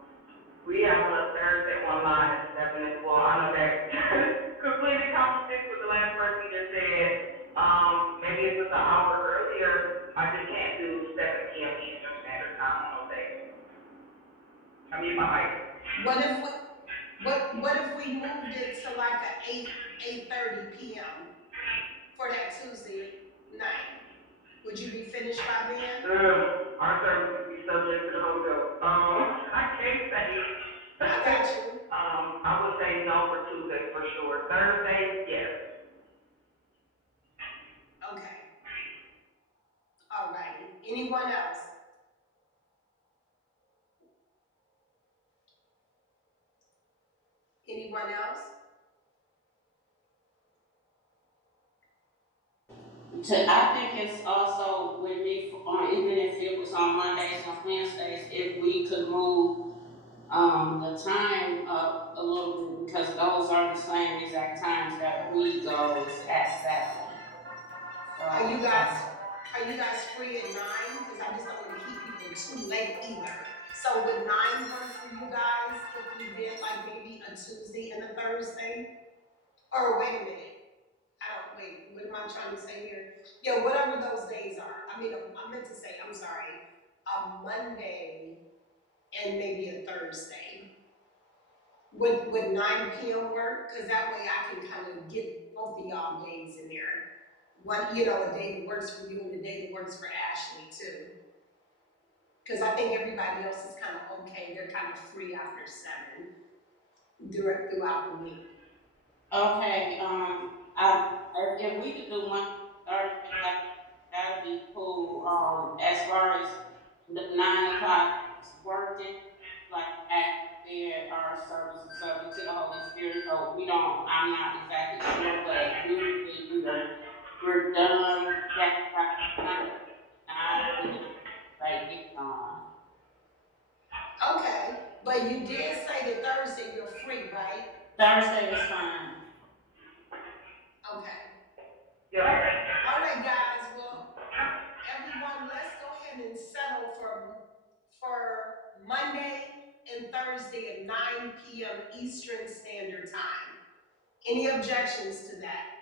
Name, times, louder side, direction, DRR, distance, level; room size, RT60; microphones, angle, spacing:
voice 1, 0.0-14.1 14.8-16.1 16.9-17.3 18.2-18.9 19.6-20.0 20.3-20.4 21.5-21.8 22.9-23.1 24.8-24.9 25.4-25.5 25.8-31.4 31.9-35.5 37.4-37.5 38.6-38.9 109.3-109.4 113.3-113.5 117.7-117.9 119.4-119.6 122.4-122.5 125.0-126.1 126.6-127.5 128.2-128.7 129.2-129.3 130.4-130.9 131.7-131.8 133.9-134.0 135.5-135.7 136.9-137.0 138.5-138.7 139.8-139.9 140.4-140.5 142.1-142.9 144.2-145.2 145.5-145.8, right 1 dB, 40° right, -6 dB, 0.5 m, -29 dB
voice 2, 15.9-16.5 17.2-19.7 20.0-21.2 22.2-23.1 23.5-23.9 24.6-26.1 31.0-31.7 38.0-38.4 40.1-41.6 47.7-48.4 68.3-68.9 69.5-73.4 73.7-78.8 79.7-80.5 81.2-86.5 87.1-88.3 89.1-90.6 91.9-97.0 97.6-101.1 102.5-106.2 107.2-108.4 121.9-123.3 134.2-134.7 135.0-137.6 140.8-141.3 142.8-144.0 144.8-147.3 148.0-148.5 148.8-149.5 149.9-153.4 154.2-155.6, equal, 75° left, -2 dB, 0.7 m, -33 dB
voice 3, 52.7-67.1 68.2-68.8 109.3-110.4 110.7-111.0 111.3-112.4 112.9-113.1 113.4-113.5 114.1-116.5 117.1-118.1 118.6-119.1 119.7-120.3 120.6-121.7 121.9-126.8 127.4-128.2 128.6-128.7 128.9-129.0 129.4-129.5 130.3-130.8 131.6-131.8 132.1-132.6 138.0-139.1, right 1 dB, 15° left, -10 dB, 0.6 m, -29 dB
sound 1, 65.1-76.8, right 1 dB, 85° right, 0.7 m, -42 dB
2.7 x 2.2 x 2.3 m, 1.1 s
head